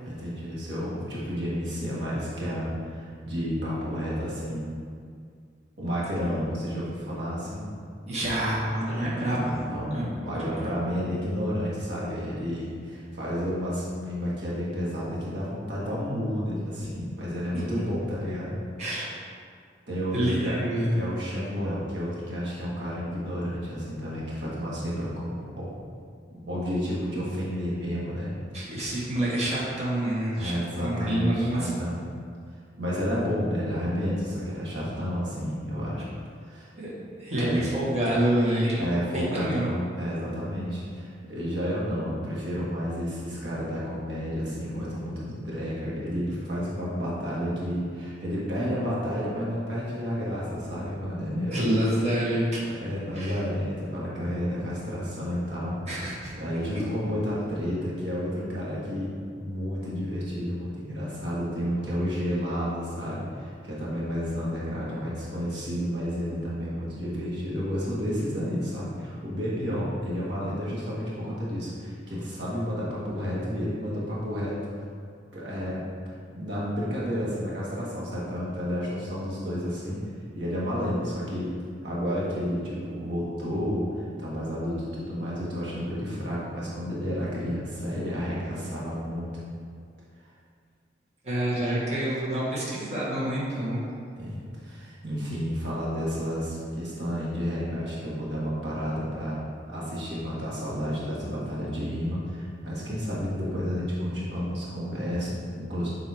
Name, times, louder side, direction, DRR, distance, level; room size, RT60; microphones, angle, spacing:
voice 1, 0.0-4.7 5.8-7.7 9.0-18.6 19.9-20.6 21.0-25.7 26.3-28.3 28.6-28.9 30.3-32.0 32.8-36.0 36.4-36.7 37.3-37.6 38.8-52.1 52.6-55.8 56.3-74.6 75.3-80.0 80.3-81.5 81.8-89.3 94.2-105.9, equal, 75° right, -7 dB, 1.5 m, -31 dB
voice 2, 8.1-9.6 9.9-10.8 17.5-17.6 18.8-19.2 20.1-21.0 28.5-31.7 36.7-36.9 37.2-39.7 51.5-52.6 53.1-53.4 55.9-56.3 91.2-93.8, right 1 dB, 40° right, -8 dB, 1.4 m, -27 dB
7.3 x 2.9 x 4.7 m, 2.2 s
head